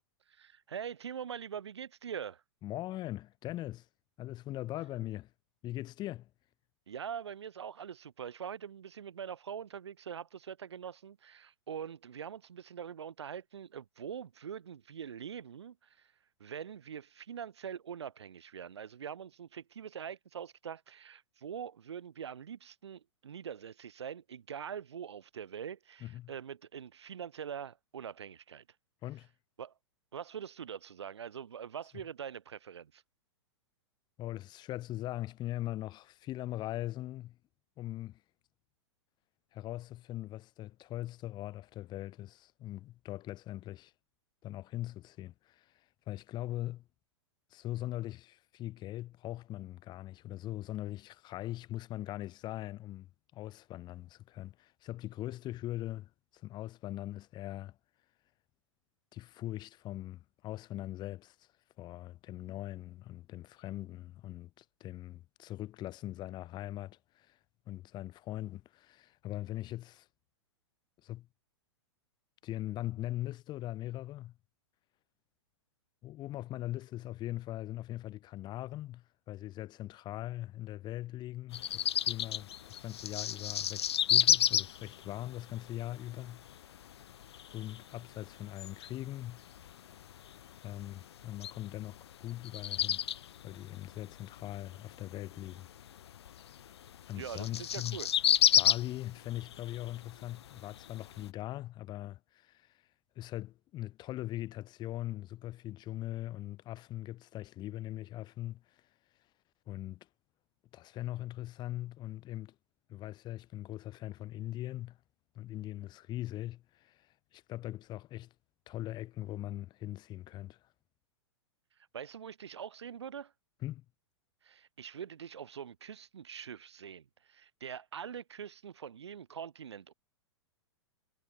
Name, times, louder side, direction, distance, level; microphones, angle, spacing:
voice 1, 0.3-2.4 6.9-16.1 16.4-28.6 29.6-29.7 30.1-33.0 97.1-98.1 121.9-123.3 124.4-129.9, right 8 dB, 65° right, 6.0 m, -43 dB
voice 2, 2.6-3.9 4.2-5.3 5.6-6.3 26.0-26.3 29.0-29.3 34.2-37.4 37.8-38.2 39.5-43.9 44.4-45.7 46.1-46.8 47.5-53.1 53.3-57.8 59.1-61.4 61.8-67.4 67.7-70.1 71.0-71.3 72.4-74.4 76.0-86.4 87.5-89.4 90.6-93.1 93.4-95.7 97.1-98.0 98.6-102.7 103.2-108.8 109.7-110.1 110.7-112.6 112.9-115.0 115.4-118.3 118.7-120.6 123.6-123.8, left 15 dB, 30° left, 3.9 m, -41 dB
sound 1, 81.5-101.3, left 10 dB, 60° left, 0.6 m, -33 dB
figure-of-eight pair, 105°, 15 cm